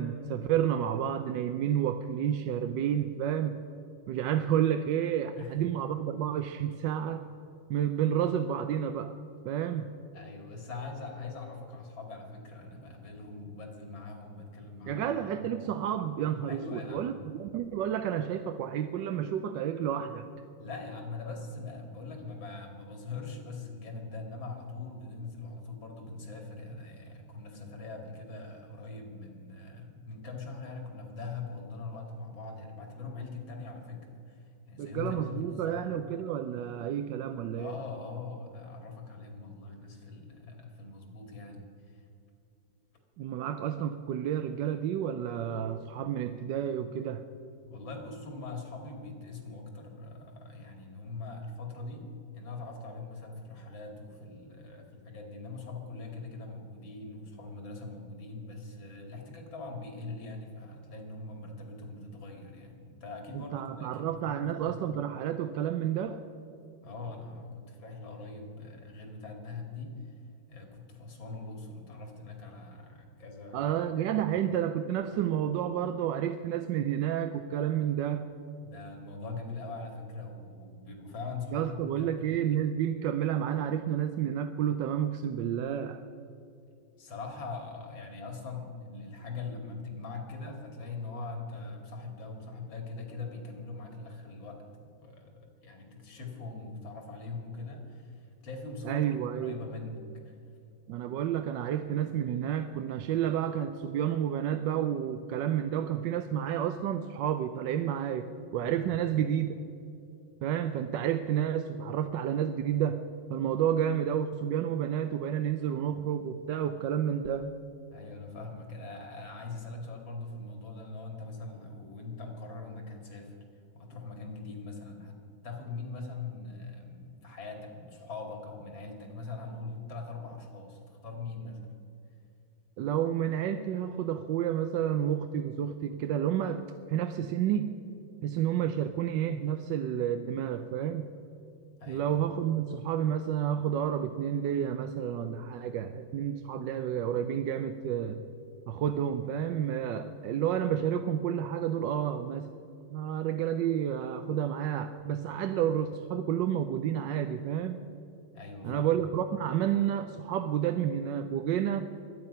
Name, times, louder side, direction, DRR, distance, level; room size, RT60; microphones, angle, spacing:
voice 1, 0.0-3.6 4.1-7.3 7.7-9.2 9.4-9.9 14.9-20.3 34.8-37.7 43.2-47.2 63.3-66.2 73.5-78.3 81.5-86.0 98.9-99.6 100.9-109.6 110.4-113.0 113.3-117.5 132.8-136.6 136.9-137.8 138.2-141.1 141.9-148.2 148.7-152.5 152.9-157.8 158.6-161.9, right 10 dB, 75° right, 8 dB, 1.2 m, -30 dB
voice 2, 10.1-15.5 16.5-17.1 20.6-35.8 37.6-42.1 47.6-52.1 52.3-64.8 66.8-70.2 70.5-73.7 74.2-74.4 78.6-82.3 87.0-99.1 99.4-100.3 108.6-109.0 117.9-123.4 123.7-125.2 125.4-131.8 141.8-142.1 158.3-158.8, left 3 dB, 80° left, 2 dB, 3.0 m, -42 dB
23.5 x 9.1 x 5.5 m, 2.6 s
omnidirectional pair, 2.1 m